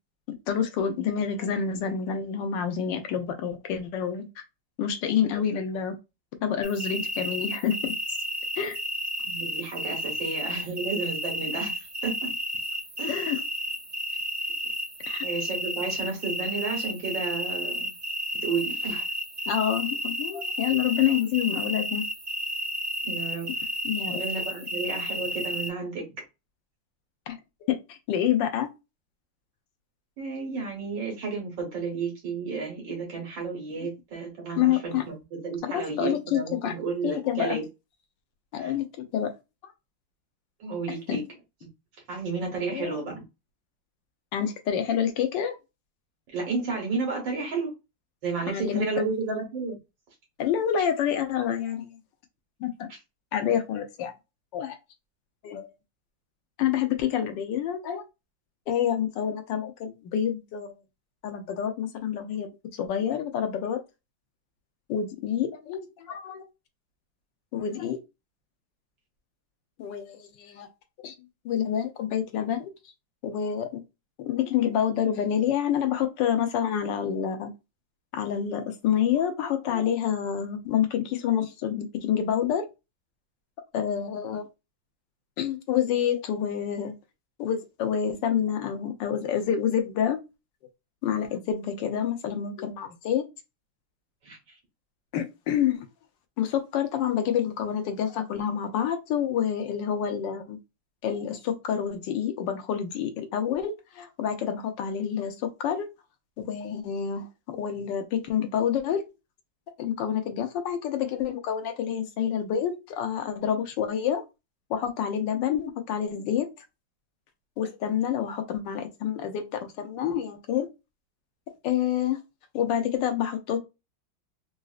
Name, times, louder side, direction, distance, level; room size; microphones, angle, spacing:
voice 1, 0.5-4.4 4.8-6.0 6.4-7.9 8.6-8.8 13.1-13.4 15.1-15.3 19.5-22.0 23.8-24.2 27.3-27.4 27.7-28.7 34.6-35.0 35.7-36.7 37.0-37.6 38.5-39.3 41.1-41.2 42.7-42.9 44.3-45.6 48.5-48.8 50.4-52.0 52.6-52.9 53.3-54.1 54.5-54.8 55.4-55.7 56.6-58.0 58.7-60.7 61.2-63.8 64.9-66.4 67.5-68.0 69.8-70.7 71.0-71.1 71.4-72.7 73.2-73.8 74.2-77.5 78.1-82.7 83.7-84.4 85.4-86.9 87.4-90.2 91.0-93.2 95.1-95.9 96.4-100.6 101.0-105.3 105.6-105.9 106.4-109.0 109.8-114.2 114.7-116.5 117.6-120.7 121.6-122.2 122.5-123.6, left 9 dB, 75° left, 1.2 m, -28 dB
sound 1, 6.6-25.7, equal, 30° right, 0.8 m, -32 dB
voice 2, 9.3-12.3 13.0-13.3 15.2-17.9 18.4-19.1 23.0-23.5 24.1-26.0 30.2-37.6 38.5-38.7 40.6-41.2 42.1-43.2 46.3-47.7 48.2-49.8 94.2-94.6, right 4 dB, 70° right, 1.8 m, -32 dB
4.0 x 2.5 x 2.3 m
omnidirectional pair, 2.2 m